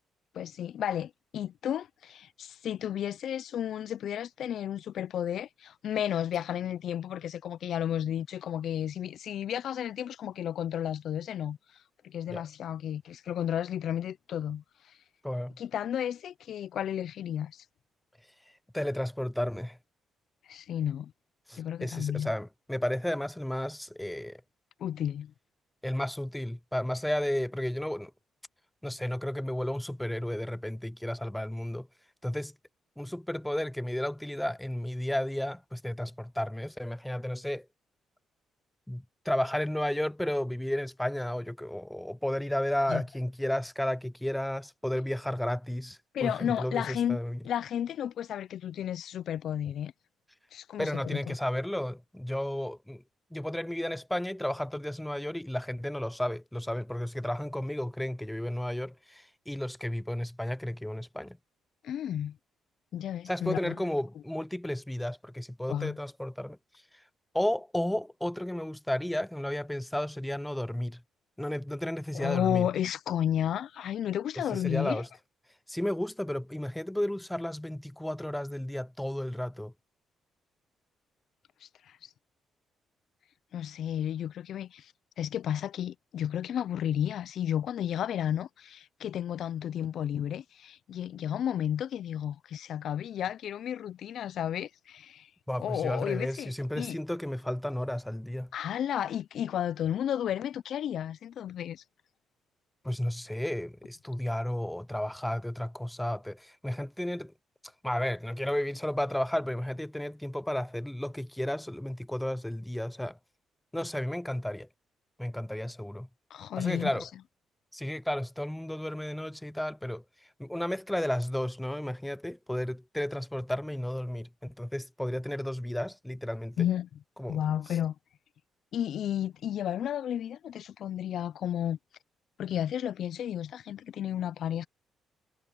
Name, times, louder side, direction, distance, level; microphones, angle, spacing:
voice 1, 0.3-11.6 12.0-14.6 15.6-17.6 20.5-21.1 21.5-22.3 24.8-25.3 42.9-43.0 46.1-47.2 47.4-49.9 50.5-51.4 61.8-62.4 62.9-63.8 65.7-66.0 72.1-75.1 81.6-82.1 83.5-95.3 95.6-97.0 98.5-101.8 116.3-116.9 126.6-126.9 127.3-127.9 128.7-131.8 132.4-134.7, left 10 dB, 70° left, 0.5 m, -32 dB
voice 2, 15.2-15.6 18.7-19.8 21.5-24.4 25.8-28.1 28.8-31.9 32.2-32.5 33.0-37.7 38.9-47.4 50.8-53.0 53.3-61.4 63.2-66.6 67.3-71.0 71.4-72.7 74.4-75.1 75.7-79.7 95.5-98.5 102.8-107.3 107.8-113.2 113.7-114.7 115.2-116.1 116.6-117.1 117.7-120.0 120.4-126.7 127.2-127.4, left 1 dB, 5° left, 0.5 m, -33 dB
cardioid pair, 90°, 0 cm